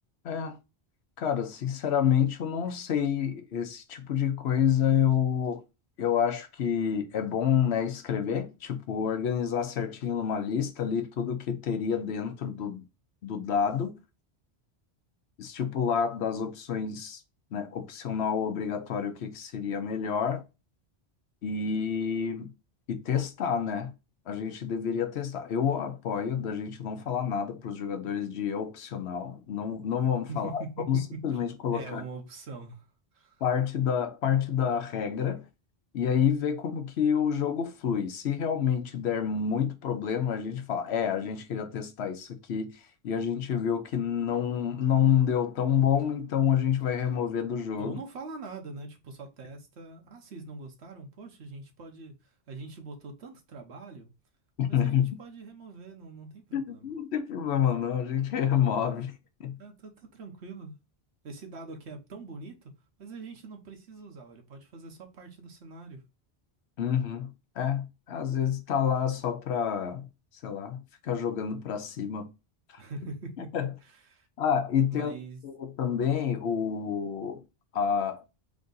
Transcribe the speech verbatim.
É, cara, sinceramente eu não sei. Esse tipo de coisa eu, eu acho que é bom, né, escrever, tipo, organizar certinho numa lista ali tudo que teria dentro do, do dado, estipular das opções, né, opcional ou obrigatório o que que seria melhor e, e testar, né? A gente deveria testar. Eu apoio da gente não falar nada para os jogadores de opcional. Não, não vamos falar. Vamos simplesmente É colocar uma opção. parte da, parte da regra e aí ver como que o jogo flui. Se realmente der muito problema, a gente fala, é, a gente queria testar isso aqui e a gente viu que não, não deu tão bom, então a gente vai remover do Ou não jogo. fala nada, né? Tipo, só testa. Ah, vocês não gostaram? Poxa, a gente pode. A gente botou tanto trabalho, mas a gente pode remover, não, não tem problema. Não tem problema não, a gente remove. Tá, tá, tá tranquilo. Esse dado aqui é tão bonito, mas a gente não precisa usar, ele pode fazer só parte do cenário. Uhum. É, às vezes tá lá só pra, sei lá, ficar jogando pra cima. Ah, e tem Mas. o- também o,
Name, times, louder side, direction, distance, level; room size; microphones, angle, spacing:
voice 1, 1.2-5.6 6.0-12.8 13.2-13.9 15.4-17.2 17.5-20.4 21.4-22.5 22.9-23.9 24.3-32.0 33.4-35.4 35.9-42.8 43.0-48.0 54.6-55.1 56.5-59.1 59.4-59.6 66.8-67.3 67.6-70.1 70.4-72.3 72.7-72.8 73.5-73.7 74.4-75.2 75.4-77.4 77.7-78.2, left 8 dB, 80° left, 1.0 m, -28 dB
voice 2, 30.3-31.4 31.7-32.9 33.1-33.4 47.8-54.1 54.7-56.9 59.0-59.1 59.6-60.8 61.2-62.7 63.0-66.0 72.8-74.3 74.9-75.4, right 3 dB, 80° right, 1.2 m, -43 dB
3.7 x 2.6 x 3.8 m
omnidirectional pair, 1.1 m